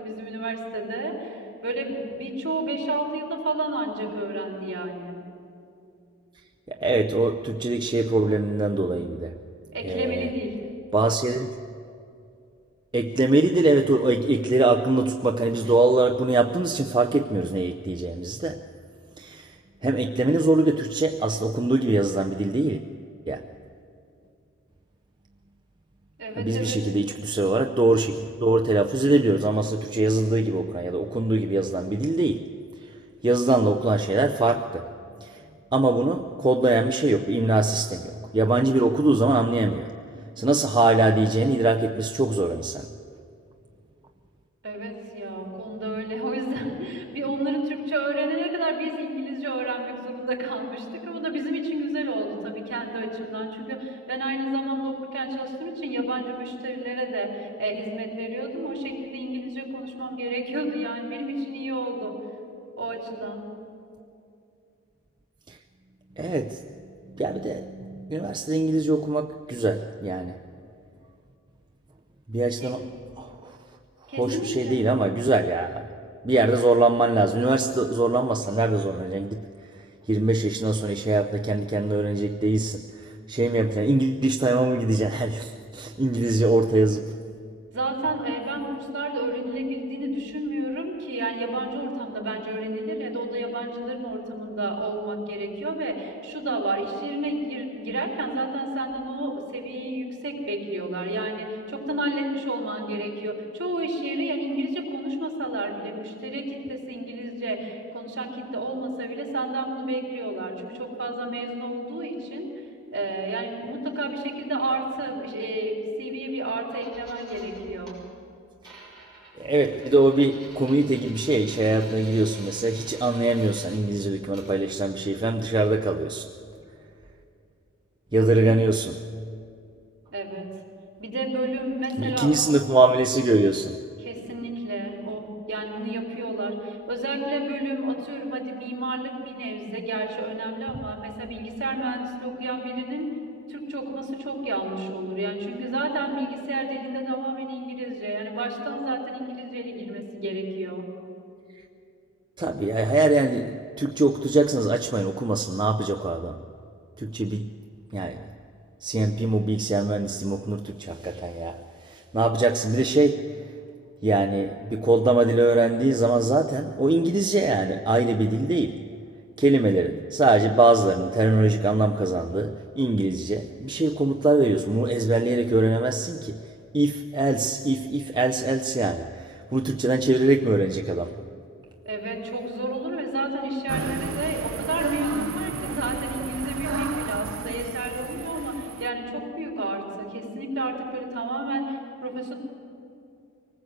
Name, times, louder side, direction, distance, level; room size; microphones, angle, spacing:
voice 1, 0.0-5.2 9.7-10.5 26.2-26.8 44.6-62.1 62.8-63.5 72.6-72.7 74.1-74.8 86.2-86.4 87.7-112.5 112.9-118.0 128.2-128.4 130.1-130.5 131.0-132.4 134.0-143.1 143.5-150.8 181.9-192.3, right 2 dB, 55° right, 3.8 m, -30 dB
voice 2, 6.7-9.4 9.8-10.3 10.9-11.6 12.9-18.6 19.2-19.6 19.8-22.8 23.3-23.5 26.4-32.5 32.8-33.0 33.2-34.9 35.2-35.4 35.7-40.0 40.4-42.9 65.5-65.6 66.2-66.6 67.1-70.4 72.3-72.9 73.2-73.6 74.2-75.9 76.2-87.1 119.4-126.3 128.1-129.0 132.0-133.8 152.4-156.4 157.0-157.5 157.9-158.2 158.8-163.5 164.0-168.9 169.4-181.2, right 2 dB, 20° right, 0.5 m, -23 dB
sound 1, 116.7-118.0 118.6-123.8 124.3-124.6, right 2 dB, 5° left, 6.0 m, -48 dB
sound 2, 183.7-188.9, right 5 dB, 85° right, 0.6 m, -33 dB
24.0 x 19.0 x 7.9 m
head